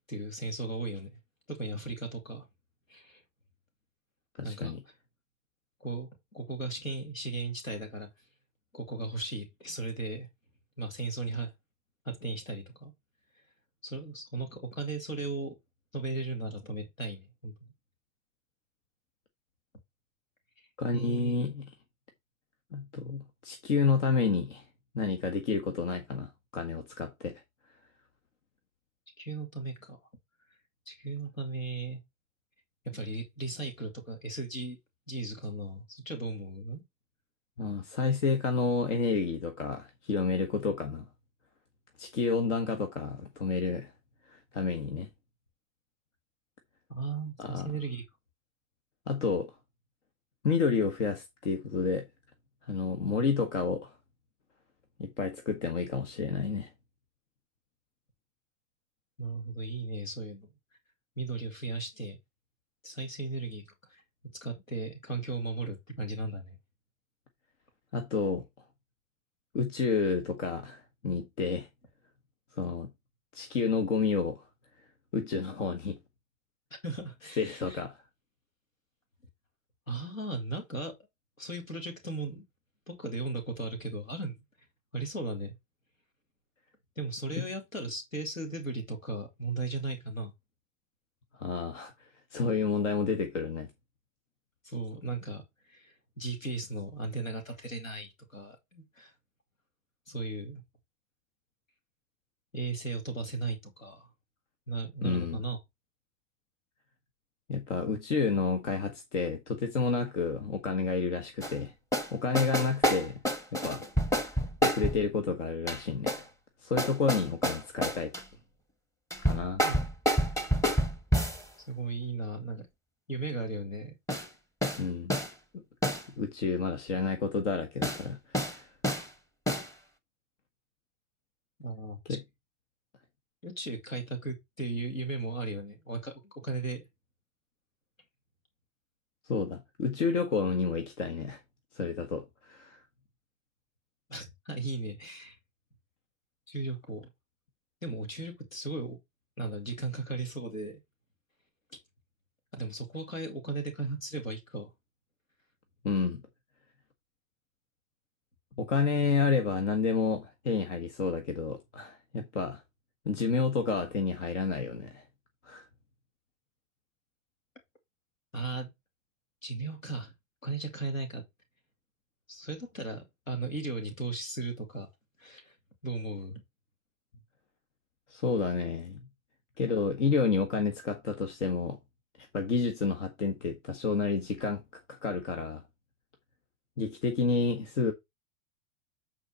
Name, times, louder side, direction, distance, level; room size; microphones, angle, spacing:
voice 1, 0.1-1.2 1.5-2.5 2.9-3.2 4.4-4.8 5.8-8.1 8.7-10.3 10.8-11.5 12.0-12.9 13.8-15.5 15.9-17.5 20.6-20.7 20.9-21.4 29.2-30.0 30.9-32.0 32.8-34.8 35.1-36.8 46.9-48.0 59.2-60.5 61.2-62.2 62.8-64.0 64.4-66.6 76.8-77.8 79.9-80.9 81.4-82.4 82.9-84.4 84.9-85.6 87.0-90.3 94.6-99.1 100.1-100.6 102.5-104.1 104.7-105.6 119.6-119.8 121.7-122.7 123.1-123.9 131.6-132.2 133.4-136.9 144.1-145.4 146.5-147.1 147.8-149.0 149.4-150.8 151.7-151.8 152.5-154.7 168.3-168.7 169.4-170.1 170.4-171.2 172.3-174.9 175.2-175.5 175.8-176.4, right 3 dB, 80° left, 2.8 m, -36 dB
voice 2, 4.4-4.8 20.8-21.6 22.7-24.6 24.9-27.4 37.6-41.1 42.0-43.9 44.3-45.1 47.4-47.7 49.1-49.5 50.4-52.1 52.7-53.9 55.0-56.7 67.9-68.4 69.5-71.7 72.6-72.9 73.3-74.4 75.1-76.0 77.4-78.0 91.4-91.9 92.3-93.7 105.0-105.4 107.5-111.7 112.1-113.2 113.6-113.8 114.2-116.2 116.6-118.1 119.3-119.6 124.8-125.1 125.5-125.6 126.2-128.7 132.1-132.2 139.2-141.4 141.7-142.8 155.8-156.2 158.6-162.6 163.0-165.0 165.4-165.7 178.1-179.1 179.6-181.8 182.2-184.6 184.9-185.6 186.8-187.9, left 5 dB, 65° left, 1.5 m, -30 dB
sound 1, 111.4-111.5 111.9-112.1 112.3-115.0 115.7-116.2 116.8-118.2 119.1-121.4 124.1-124.3 124.6-124.8 125.1-125.3 125.8-126.0 127.8-128.0 128.3-128.6 128.8-129.1 129.5-129.7, equal, 10° left, 1.0 m, -28 dB
9.1 x 4.4 x 4.5 m
figure-of-eight pair, 85°, 40 cm